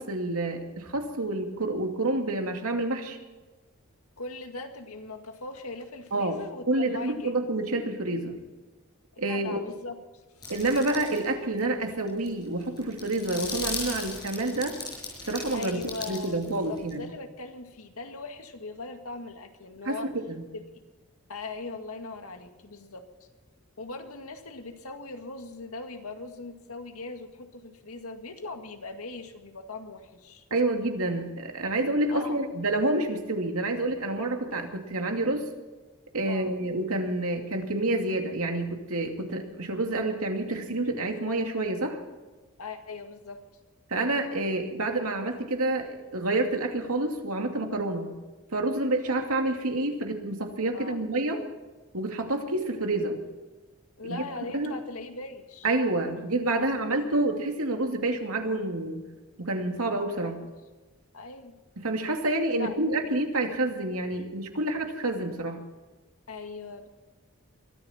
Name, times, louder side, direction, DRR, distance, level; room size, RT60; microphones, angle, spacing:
voice 1, 0.0-3.2 6.1-6.4 6.7-8.4 9.2-9.6 10.5-14.8 15.3-15.8 16.1-17.1 19.9-20.4 30.5-35.4 36.1-42.0 43.9-48.1 48.5-51.4 51.9-53.2 54.0-54.2 54.5-54.7 55.6-59.0 59.4-60.3 61.8-65.6, right 2 dB, 85° right, 3 dB, 2.5 m, -28 dB
voice 2, 4.2-7.4 9.2-10.0 10.3-10.5 15.5-20.1 20.5-20.7 21.3-23.0 23.8-30.4 32.1-32.4 36.2-36.5 42.6-43.4 50.7-51.0 54.0-56.9 60.2-60.3 61.1-61.5 62.5-62.8 64.1-64.2 66.3-66.9, left 3 dB, 85° left, 5 dB, 2.1 m, -40 dB
sound 1, 10.4-11.3 11.6-11.7 12.1-16.9, left 3 dB, 20° left, 6.0 m, -37 dB
23.0 x 13.5 x 4.4 m, 1.2 s
head